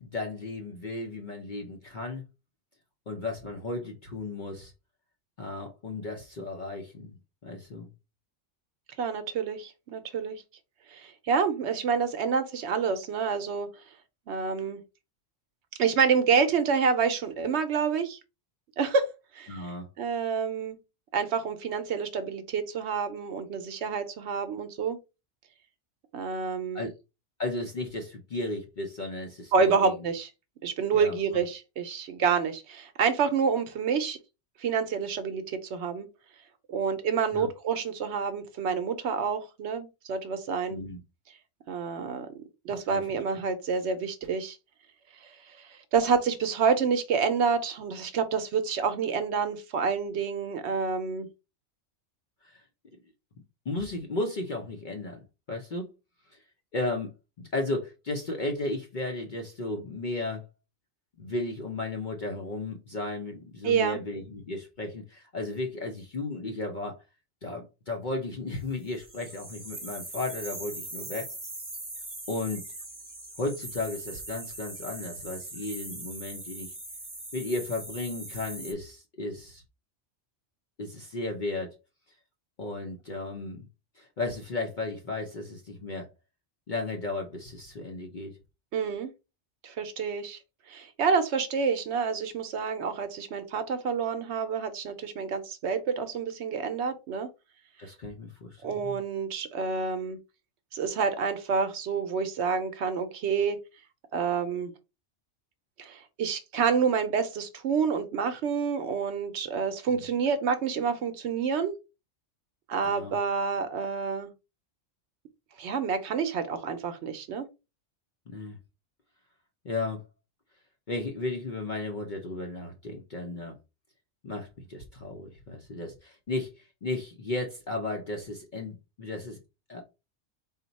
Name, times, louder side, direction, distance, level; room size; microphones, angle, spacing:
voice 1, 0.0-2.2 3.1-4.7 5.4-7.2 7.4-7.9 19.5-19.9 26.7-26.9 27.4-29.9 30.9-31.4 37.3-37.5 40.7-41.0 42.9-43.0 52.4-52.6 53.7-55.2 55.5-55.9 56.3-56.4 56.7-57.1 57.5-60.5 61.2-67.1 67.4-71.3 72.3-72.6 73.4-76.7 77.3-79.6 80.8-81.7 82.6-83.7 83.9-86.1 86.7-88.4 97.8-99.0 109.9-110.0 112.8-113.1 118.3-118.6 119.6-120.0 120.9-123.6 124.2-129.4 129.7-129.8, left 2 dB, 50° left, 0.7 m, -34 dB
voice 2, 9.0-10.4 10.9-13.7 14.3-14.8 15.8-18.2 18.8-20.8 21.1-25.0 26.1-26.8 29.5-30.3 30.6-34.2 34.6-36.1 36.7-40.8 41.7-42.3 42.6-44.6 45.2-51.3 63.6-64.0 88.7-89.1 89.6-90.4 90.7-97.3 98.6-100.2 100.7-103.6 104.1-104.7 105.8-111.7 112.7-114.3 115.6-117.5, right 6 dB, 75° right, 0.8 m, -28 dB
sound 1, 68.9-78.7, right 2 dB, 20° right, 0.9 m, -41 dB
4.0 x 2.2 x 4.0 m
omnidirectional pair, 1.2 m